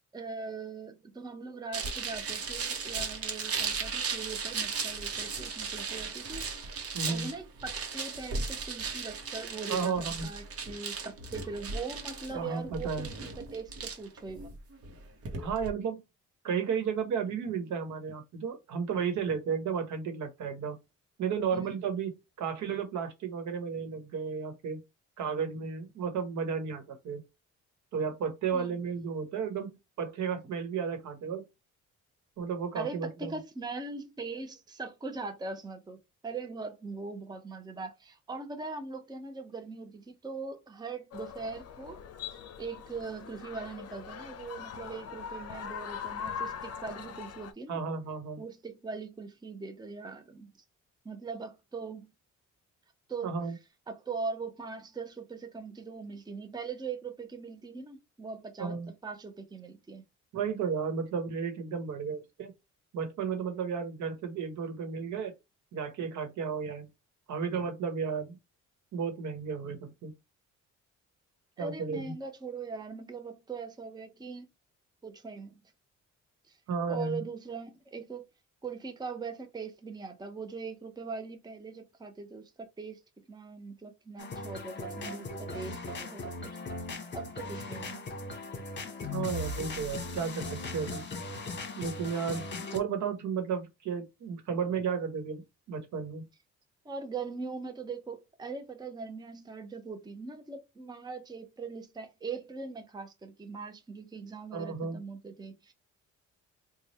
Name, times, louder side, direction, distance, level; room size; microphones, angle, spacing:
voice 1, 0.1-6.8 7.1-14.5 21.5-21.7 28.5-28.8 32.7-42.0 42.6-47.8 48.4-50.5 51.0-52.1 53.1-53.3 53.9-58.8 59.0-60.0 71.6-74.5 75.0-75.6 76.5-76.6 76.9-78.3 78.6-83.0 83.3-86.6 87.1-88.0 96.8-105.7, right 4 dB, 15° right, 0.6 m, -41 dB
sound 1, 1.7-15.7, right 5 dB, 50° right, 1.0 m, -36 dB
voice 2, 6.9-7.3 9.7-10.3 12.3-13.1 15.4-16.0 16.4-20.8 21.2-24.8 25.2-27.2 27.9-31.4 32.4-33.3 47.7-48.4 53.2-53.5 58.6-58.9 60.3-62.5 62.9-65.3 65.7-66.9 67.3-68.4 68.9-70.1 71.6-72.1 76.7-77.2 89.1-91.0 91.8-92.4 92.7-96.3 104.5-105.0, right 6 dB, 70° right, 1.2 m, -33 dB
sound 2, 41.1-47.5, left 7 dB, 55° left, 0.6 m, -41 dB
sound 3, 84.2-92.8, left 2 dB, 35° left, 1.1 m, -38 dB
3.1 x 2.3 x 4.2 m
cardioid pair, 90°, 30 cm